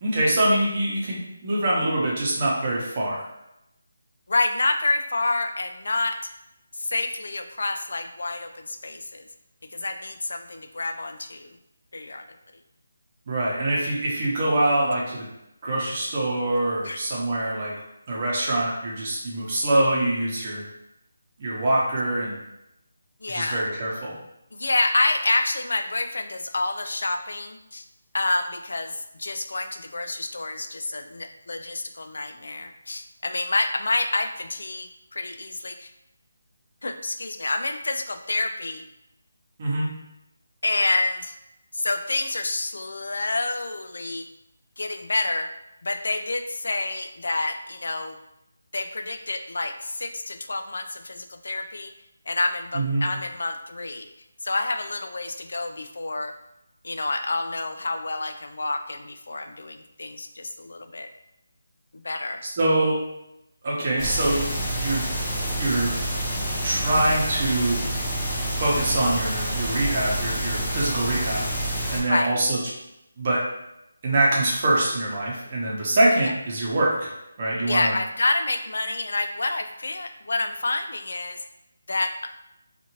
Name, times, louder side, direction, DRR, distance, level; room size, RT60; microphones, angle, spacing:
voice 1, 0.0-3.3 13.3-15.3 15.6-17.7 18.1-20.6 21.4-22.4 23.3-24.1 39.6-39.9 52.7-53.1 62.6-62.9 63.6-65.0 65.6-65.9 66.6-67.8 68.5-71.5 71.9-72.6 73.2-73.4 74.0-77.1 77.4-77.9, right 1 dB, 35° right, -5 dB, 0.9 m, -24 dB
voice 2, 4.3-6.3 6.7-9.2 9.7-11.5 11.9-12.2 16.8-17.0 23.2-23.6 24.5-27.8 28.1-35.9 36.8-38.8 40.6-41.4 41.7-44.3 44.8-45.5 45.8-48.2 48.7-51.9 52.3-54.1 54.4-56.3 56.8-61.1 61.9-62.4 72.1-72.4 76.2-76.3 77.7-81.4 81.9-82.3, left 2 dB, 70° left, 7 dB, 0.3 m, -28 dB
sound 1, 64.0-72.0, right 1 dB, 15° left, 0.6 m, -28 dB
2.7 x 2.5 x 2.9 m, 0.86 s
figure-of-eight pair, 170°, 0 cm